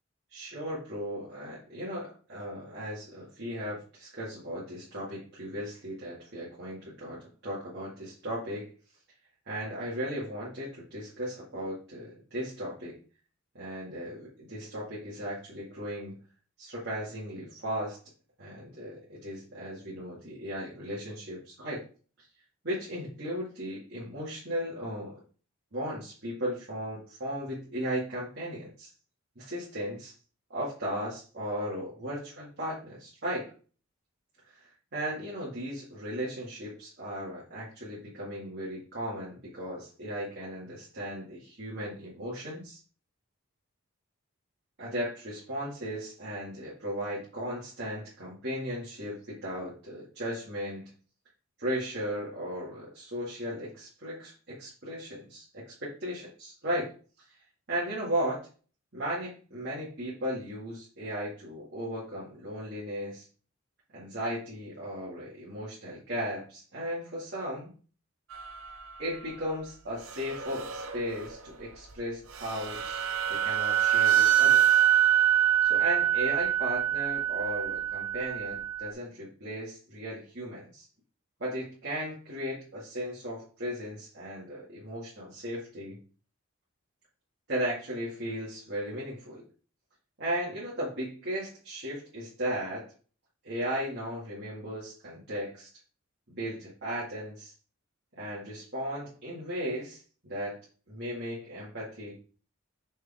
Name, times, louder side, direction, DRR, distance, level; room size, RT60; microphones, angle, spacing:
voice 1, 0.3-8.7 9.5-13.0 13.5-16.2 16.6-18.0 18.4-21.8 22.2-22.3 22.6-25.2 25.7-28.9 29.4-30.1 30.5-33.5 34.5-42.8 44.8-50.9 51.6-56.9 57.7-58.4 58.9-63.3 63.9-67.7 69.0-74.8 75.6-80.8 81.4-86.0 87.5-89.4 90.2-92.9 93.4-95.7 96.3-97.5 98.2-100.6 100.9-102.1, equal, 55° right, -7 dB, 2.1 m, -36 dB
sound 1, 68.3-69.1 70.1-71.4 71.9-72.0 72.3-78.9, right 10 dB, 75° right, 0.8 m, -26 dB
6.3 x 4.7 x 3.6 m, 0.40 s
head